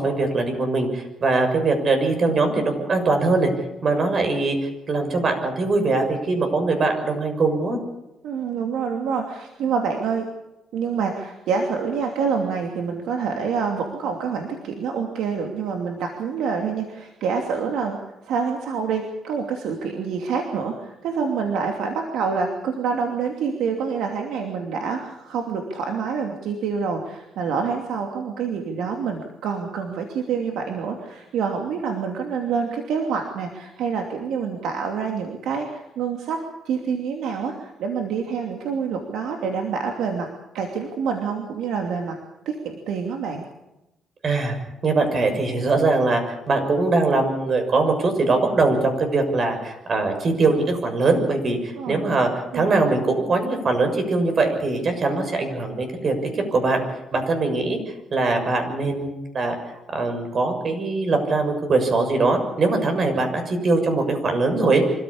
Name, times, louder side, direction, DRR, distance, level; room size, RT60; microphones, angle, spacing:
voice 1, 0.0-3.5 3.8-7.8 44.2-44.6 44.8-46.2 46.5-56.8 57.1-57.8 58.1-59.6 59.9-64.8, right 3 dB, 50° right, 5 dB, 6.6 m, -22 dB
voice 2, 8.2-10.3 10.7-36.4 36.6-40.3 40.5-42.2 42.4-43.4 51.8-52.0 52.5-52.7, right 5 dB, 85° right, 3 dB, 2.8 m, -27 dB
25.0 x 15.0 x 8.7 m, 0.94 s
cardioid pair, 90°, 0 cm